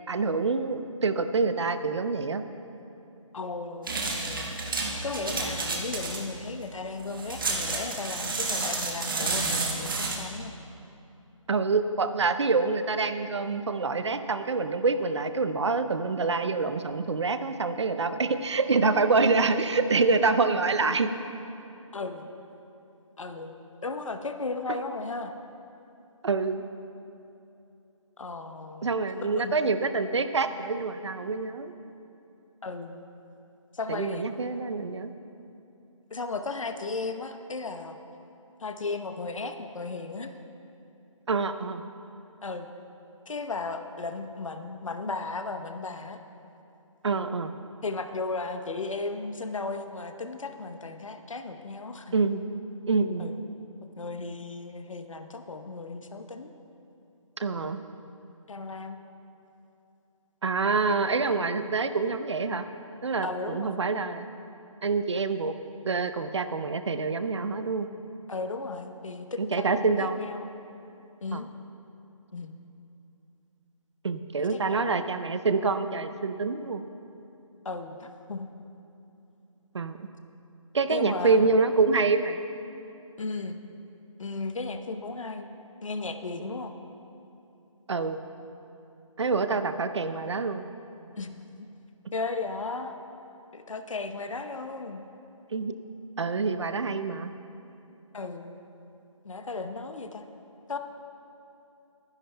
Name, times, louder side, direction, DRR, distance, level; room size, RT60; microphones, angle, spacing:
voice 1, 0.1-2.4 11.5-21.1 24.7-24.8 26.2-26.7 28.8-31.7 33.9-35.1 41.3-41.8 47.0-47.5 52.1-52.4 52.9-53.3 57.4-57.8 60.4-62.6 63.0-64.3 64.8-65.5 65.8-67.9 69.4-70.3 71.3-71.4 74.0-76.8 79.7-80.1 80.7-82.4 87.9-88.2 89.2-90.6 95.5-95.7 96.2-97.3, right 4 dB, 55° right, 10 dB, 0.6 m, -26 dB
voice 2, 3.3-4.6 5.0-10.5 21.9-22.3 23.2-23.5 23.8-25.3 28.2-28.9 29.2-29.6 32.6-33.0 33.7-34.2 36.1-38.0 38.6-40.3 42.4-42.7 43.3-46.2 47.8-52.1 53.2-53.4 54.0-56.5 58.5-59.0 63.2-63.8 68.3-70.5 71.2-71.5 72.3-72.6 74.4-75.2 77.6-78.5 80.9-81.5 83.2-83.6 84.2-85.5 85.8-86.7 91.2-91.7 92.1-93.0 93.5-95.0 98.1-98.6 99.2-100.2 100.7-100.8, left 3 dB, 70° left, 7 dB, 0.9 m, -35 dB
sound 1, 3.8-10.2, right 3 dB, 40° right, 1.3 m, -31 dB
23.0 x 10.5 x 2.3 m, 2.8 s
figure-of-eight pair, 170°, 17 cm